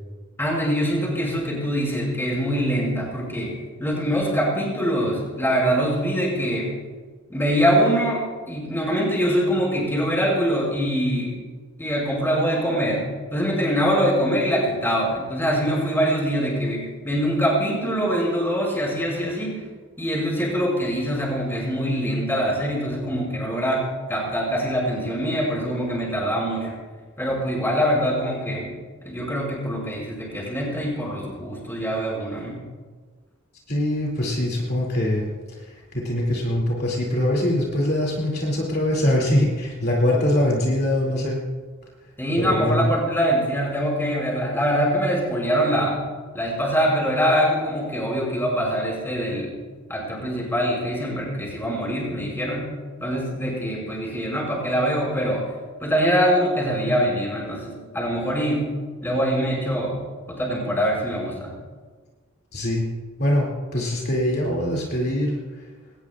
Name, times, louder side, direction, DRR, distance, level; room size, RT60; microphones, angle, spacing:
voice 1, 0.4-3.5 3.8-6.7 7.3-11.4 11.8-19.6 20.0-26.8 27.2-32.6 42.2-46.0 46.3-49.5 49.9-52.7 53.0-55.5 55.8-58.7 59.0-60.0 60.3-61.5, equal, 10° left, -3 dB, 5.4 m, -24 dB
voice 2, 33.7-35.3 35.6-41.4 42.4-42.9 62.5-62.8 63.2-65.7, left 1 dB, 50° left, -3 dB, 2.4 m, -23 dB
21.0 x 18.5 x 2.4 m, 1.4 s
head